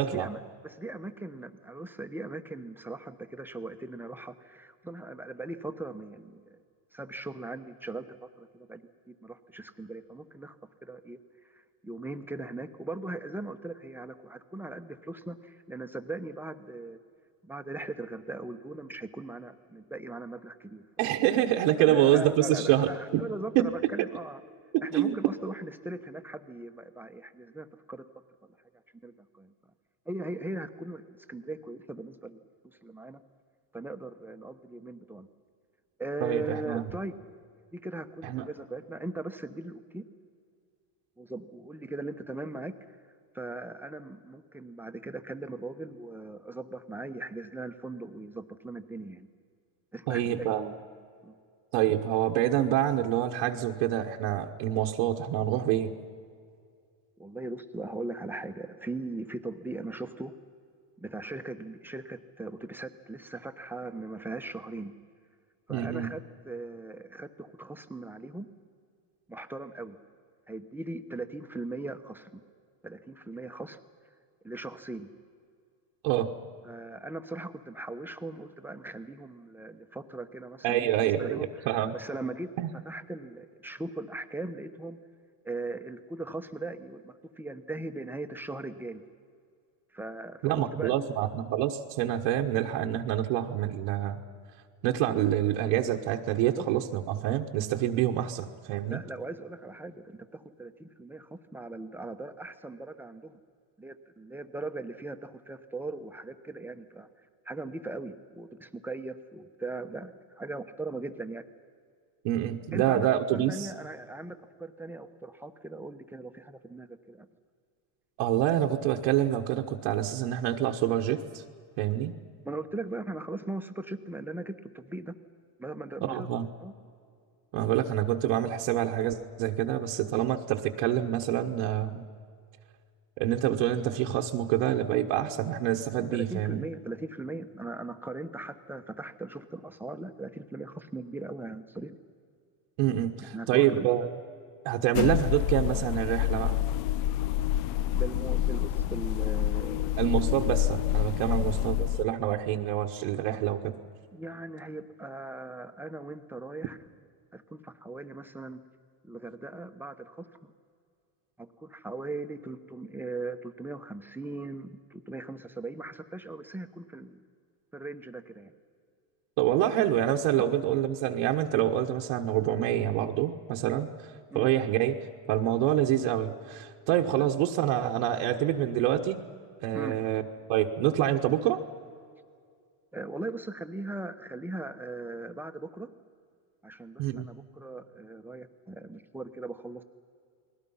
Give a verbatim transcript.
كامل. بس دي اماكن، بص دي اماكن بصراحه انت كده شوقتني ان انا اروحها. انا بقى لي فتره من يعني بسبب الشغل عندي اتشغلت فتره كده، بقى لي كتير ما رحتش اسكندريه، فممكن نخطف كده ايه يومين كده هناك. وبرضه هي- زي ما قلت لك هي على هتكون على قد فلوسنا، لان صدقني بعد بعد رحله الغردقه والجونه مش هيكون معانا متبقي معانا مبلغ كبير، فاهم. احنا كده لا بوظنا لا لا فلوس لا لا, الشهر. لا. لا بالظبط انا بتكلم اه احنا ممكن اصلا نروح نستلف هناك، حد يبقى يبقى يحجز لنا تذكره قطر ولا حاجه عشان نرجع القاهره. هي هي هي هتكون اسكندريه كويسه بالنسبه للفلوس اللي معانا، فنقدر نقضي اليومين بتوعنا. طيب آه احنا طيب، دي كده هتكون احنا الاجازه بتاعتنا. انت بس اديني الاوكي وظب- وقول لي كده اللي انت تمام معاك، فانا ممكن بعد كده اكلم الراجل واظبط معاه يحجز لنا الفندق ويظبط لنا الدنيا يعني، بحيث إن طيب هنلاقي. طيب هو بعيدا بقى عن اللي هو الحجز وكده، احنا المواصلات احنا هنروح بايه؟ والله بص بقى هقول لك على حاجه، في في تطبيق انا شفته بتاع شركه جديد- شركه اتوبيسات لسه فاتحه ما فيهاش شهرين. فانا م-م. خدت آه، خدت كود خصم من عليهم محترم قوي، هيديلي ثلاثين في المية خصم، ثلاثين في المية خصم لشخصين. اه فانا بصراحه كنت محوشهم، قلت بقى نخليهم ل- لفتره كده مثلا ايوه ممكن ايوه نستخدمها. ايوه فاهم. بس لما جيت فتحت ال- الشروط والاحكام لقيتهم آه، الكود الخصم ده يقول- مكتوب فيه ينتهي بنهايه الشهر الجاري. ف... لا ما فقلت بقى خلاص، ما احنا خلاص هنا فاهم، نلحق ان احنا نطلع من ال... نطلع ال- الاجازه بتاعتنا ديت خلاص، نبقى فاهم نستفيد بيهم احسن، لا فاهمني. لا، وعايز اقول لك على حاجه، ده انت بتاخد ثلاثين في المية خصم على ال... على در... احسن درجه عندهم، اللي هي اللي هي الدرجه اللي فيها تاخد فيها فطار وحاجات كده يعني. فحاجه نظيفه قوي واتوبيس مكيف وبتاع، لا حاجه محترمه جدا يعني. م-م. انت ده عندك ده افكار تانية؟ اتوبيس. انا عندك افكار تانية او اقتراحات كده، قول لي كده لو في حاجه في دماغك كده. والله انا كنت بتكلم لو كده، كنت على اساس ان احنا نطلع سوبر جيت، فاهمني. ما انا قلت لك بقى احنا خلاص، ما هو السوبر جيت ما اللي انا جبته التطبيق ده، ما ما ده اه مش ده. فاهم. اه ما بقول لك انا كنت بعمل حساب على حاجه زي كده، بس طالما انت بتتكلم مثلا آه، ان انت بتقول انت في خصم وكده، يبقى يبقى احسن ان احنا نستفاد بيه، فاهمني. ثلاثين في المية ثلاثين في المية، انا انا قارنت حتى فتحت شفت الاسعار، لا ثلاثين في المية خصم كبير قوي يا صديقي. م-م. احنا طيب هتوفر. آه، هتعمل لها في حدود كام مثلا الرحله بقى؟ بالمو... بال... بال... المواصلات بس، انا بتكلم عن المواصلات بس اللي احنا رايحين، اللي هو الرحله وكده. يعني هيبقى انا وانت رايح، هتكون في حوالي مثلا الغردقه بعد الخصم هتكون حوالي تلتمية تلتمية وخمسين تلتمية وخمسة وسبعين، ما حسبتهاش قوي بس هي هتكون في ال... في الرينج ده كده يعني. طب والله حلو، يعني مثلا لو جيت قلت مثلا، يا عم انت لو قلت مثلا أربعمية برضه مثلا مم. رايح جاي، فالموضوع لذيذ قوي. طيب خلاص بص، انا انا اعتمد من دلوقتي. مم. آه طيب نطلع امتى؟ بكره؟ آه والله بص، خليها خليها آه بعد بكره، عشان بس مم. انا بكره آه رايح آه مشوار كده بخلص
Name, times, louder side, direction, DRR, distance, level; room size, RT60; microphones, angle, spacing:
voice 1, 0.0-6.6 6.9-8.8 9.1-10.6 10.8-11.2 11.5-17.0 17.4-20.8 21.8-24.4 24.8-28.1 29.0-29.5 30.1-32.4 32.6-33.2 33.7-35.3 36.0-37.1 37.7-40.0 41.2-42.7 43.3-49.3 49.9-50.6 51.2-51.3 57.2-60.4 61.0-64.9 65.7-68.5 69.3-70.0 70.5-72.4 72.8-73.8 74.4-75.1 76.6-80.9 81.2-82.5 82.8-85.0 85.4-89.0 89.9-91.0 96.5-96.6 98.8-103.4 103.8-107.1 107.4-111.4 112.7-117.3 122.4-125.1 125.6-126.7 136.0-142.0 143.3-143.9 147.9-150.2 151.3-151.5 154.1-156.8 157.3-158.6 159.0-160.5 161.4-167.2 167.7-168.5 170.4-170.5 174.3-174.5 179.7-180.0 182.9-185.9 186.6-189.8, right 2 dB, 5° right, 8 dB, 0.9 m, -39 dB
voice 2, 21.0-23.2 23.5-23.7 24.7-25.2 36.2-36.9 38.3-38.5 50.1-50.7 51.7-55.9 65.7-66.1 76.0-76.3 80.6-81.9 82.6-82.7 90.4-94.2 94.8-99.0 112.2-113.7 118.2-121.4 121.8-122.1 126.0-126.5 127.5-132.0 133.2-136.7 142.8-144.1 144.6-146.6 150.0-153.7 169.4-173.9 174.3-175.0 175.3-179.2 179.6-180.2 180.5-181.6 187.0-187.3, right 12 dB, 70° right, 1 dB, 1.3 m, -27 dB
sound 1, 144.9-152.0, left 13 dB, 65° left, 0.7 m, -27 dB
30.0 x 20.5 x 5.6 m, 2.2 s
cardioid pair, 135°, 50 cm